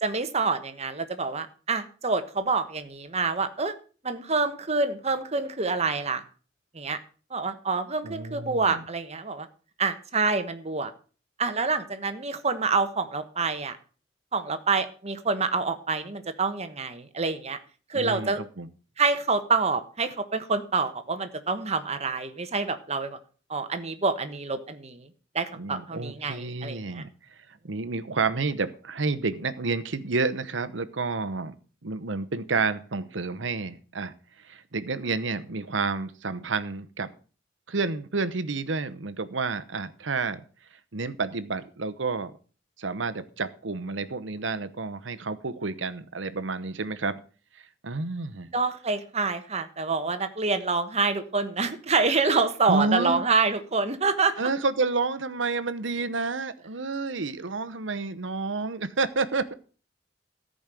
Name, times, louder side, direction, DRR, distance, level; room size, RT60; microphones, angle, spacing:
voice 1, 0.0-3.7 4.0-6.2 6.7-7.0 7.3-9.5 9.8-10.9 11.4-13.8 14.3-17.6 17.9-18.4 19.0-23.2 23.5-25.1 25.3-27.0 48.5-54.3, right 4 dB, 35° right, 10 dB, 1.2 m, -27 dB
voice 2, 8.0-8.8 17.9-18.7 25.6-27.1 27.6-31.6 31.8-34.1 34.4-37.1 37.7-40.4 40.9-42.3 42.8-47.2 47.8-48.5 52.7-53.2 54.4-59.5, right 3 dB, 80° right, 12 dB, 1.0 m, -30 dB
14.0 x 5.3 x 7.6 m, 0.39 s
head